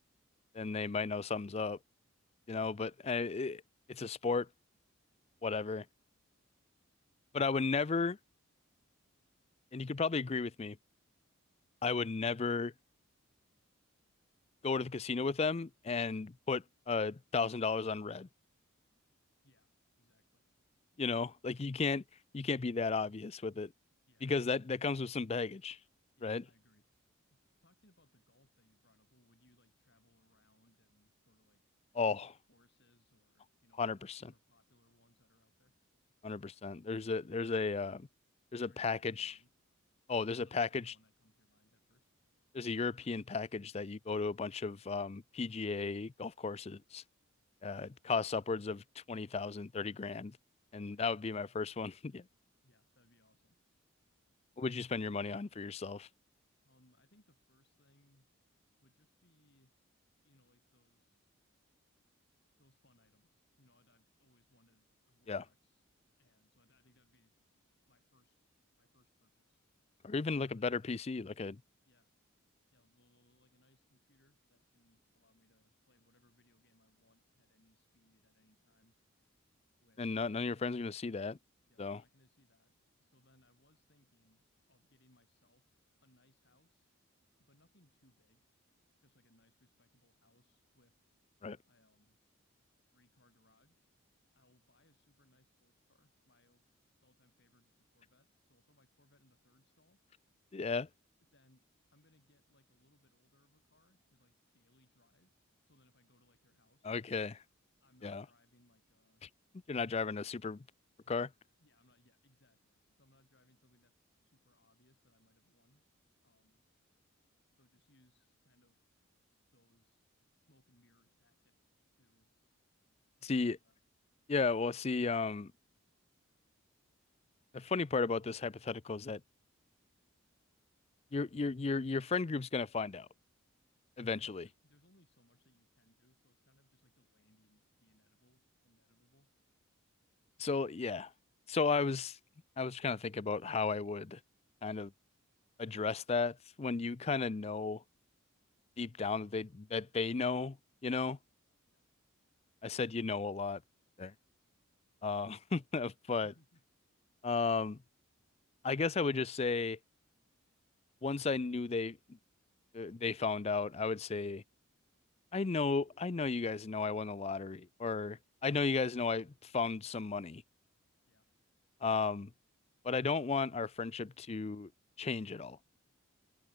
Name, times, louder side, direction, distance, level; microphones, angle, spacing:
voice 1, 0.5-1.8 2.5-3.6 3.9-4.5 5.4-5.8 7.3-8.2 9.7-10.8 11.8-12.7 14.6-18.3 21.0-22.0 22.3-23.7 24.2-25.8 26.2-26.4 32.0-32.3 33.8-34.2 36.2-38.1 38.5-39.3 40.1-40.9 42.5-47.0 47.6-50.4 50.7-52.2 54.6-56.1 65.3-65.4 70.0-71.6 80.0-81.4 81.8-82.0 91.4-91.6 100.5-100.9 106.8-107.4 108.0-108.2 109.7-110.6 111.1-111.3 123.2-123.6 124.3-125.5 127.5-129.2 131.1-133.1 134.0-134.5 140.4-141.1 141.5-142.2 142.6-144.2 144.6-144.9 145.6-147.8 148.8-150.6 150.8-151.2 152.6-153.6 154.0-154.1 155.0-156.3 157.2-157.8 158.6-159.8 161.0-162.2 162.7-164.4 165.3-170.4 171.8-172.3 172.8-174.7 175.0-175.6, left 4 dB, 30° left, 0.4 m, -34 dB
voice 2, 19.4-20.4 24.1-24.3 26.2-31.6 31.9-35.7 38.5-39.5 40.2-42.1 47.8-48.3 50.8-51.2 52.6-53.6 56.6-58.3 58.8-59.7 60.2-61.3 62.6-65.9 66.2-67.5 67.9-68.4 68.8-69.6 70.2-70.6 71.8-72.1 72.7-79.0 79.8-80.0 81.7-82.7 83.0-86.9 87.4-88.5 89.0-91.0 91.6-92.2 92.9-93.9 94.3-96.6 97.0-100.0 101.3-107.0 107.8-109.2 110.2-110.3 111.6-115.8 116.2-116.6 117.6-118.8 119.5-120.1 120.5-121.6 122.0-122.3 123.2-123.8 134.1-139.3 151.7-151.9 156.2-156.6 171.1-171.3, left 1 dB, 55° left, 6.4 m, -71 dB
head